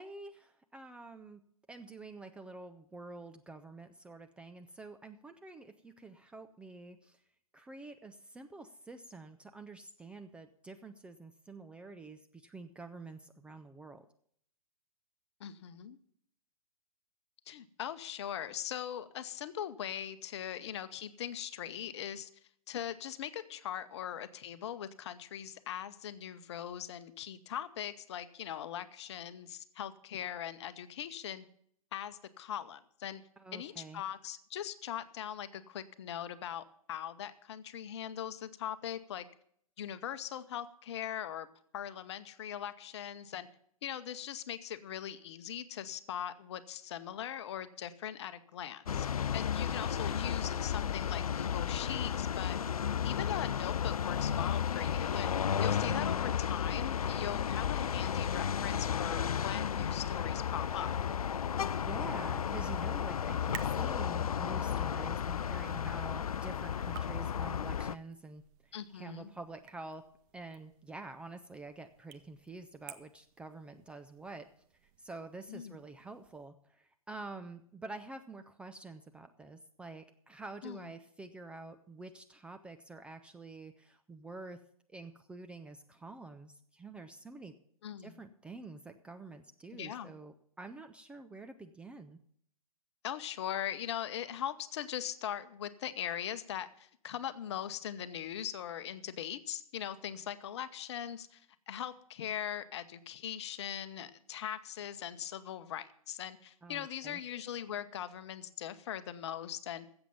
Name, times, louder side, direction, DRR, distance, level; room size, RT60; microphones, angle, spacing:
voice 1, 0.0-1.4 1.7-7.2 7.5-14.0 33.4-34.0 49.7-49.9 55.8-56.2 61.7-70.0 70.3-74.5 75.0-84.6 84.9-87.5 88.0-92.2 106.6-107.2, right 3 dB, 5° right, 6 dB, 0.4 m, -48 dB
voice 2, 15.4-16.0 17.5-22.3 22.7-31.5 31.9-33.2 33.5-39.2 39.8-41.5 41.7-43.5 43.8-49.1 49.3-52.6 53.0-55.3 55.6-60.9 68.7-69.3 75.5-75.8 80.6-80.9 87.8-88.1 89.7-90.1 93.0-109.9, left 10 dB, 50° left, 13 dB, 0.9 m, -40 dB
sound 1, 48.9-68.0, left 8 dB, 75° left, 0.4 m, -33 dB
sound 2, 63.1-76.5, right 11 dB, 30° right, 0.8 m, -56 dB
13.5 x 7.9 x 7.1 m, 0.64 s
figure-of-eight pair, 115°, 19 cm